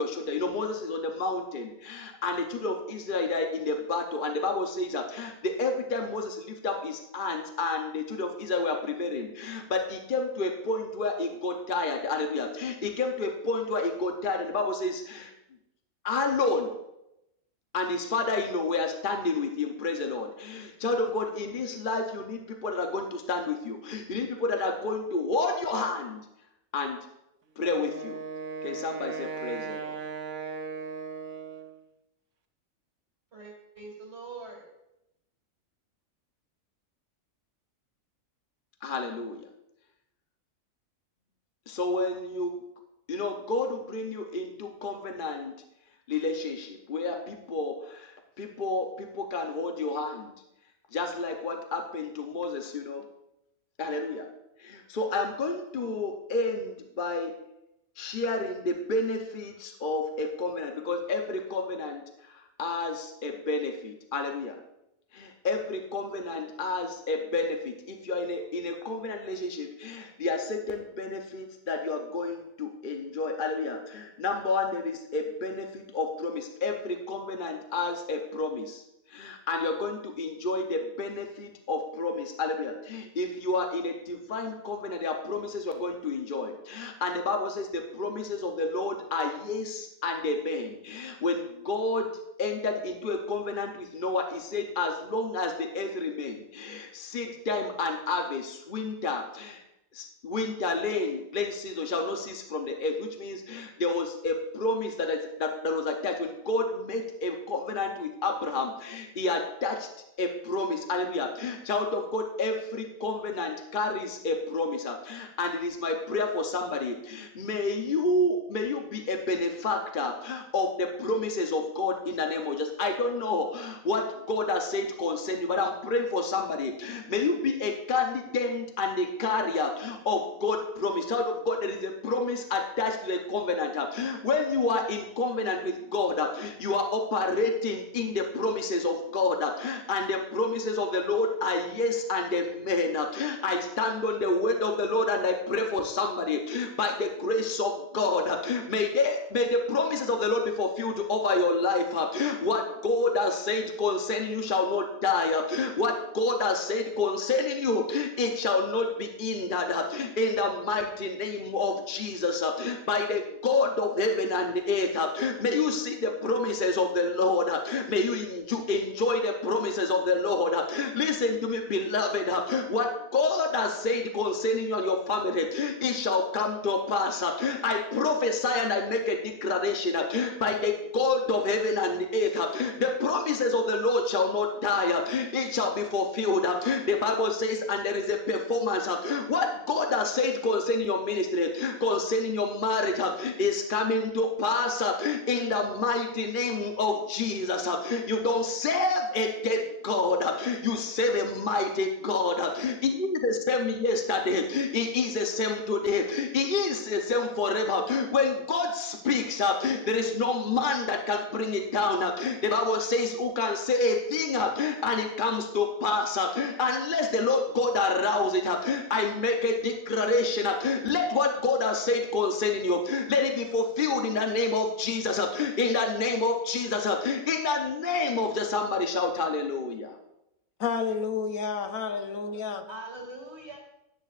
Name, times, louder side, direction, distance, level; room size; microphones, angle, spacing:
voice 1, 0.0-15.3 16.0-16.7 17.7-26.2 26.7-27.0 27.6-28.2 28.6-30.0 38.8-39.5 41.7-42.6 43.1-45.5 46.1-50.3 50.9-53.0 53.8-54.3 54.6-57.3 58.0-62.0 62.6-64.6 65.1-78.8 79.1-99.6 99.9-109.9 110.2-230.0, left 3 dB, 45° left, 0.8 m, -28 dB
Wind instrument woodwind instrument, 27.6-31.8, right 5 dB, 75° right, 1.2 m, -37 dB
voice 2, 33.3-34.7 232.7-233.6, right 2 dB, 50° right, 2.0 m, -42 dB
voice 3, 230.6-232.6, left 6 dB, 75° left, 1.2 m, -30 dB
13.0 x 10.0 x 2.5 m
omnidirectional pair, 1.4 m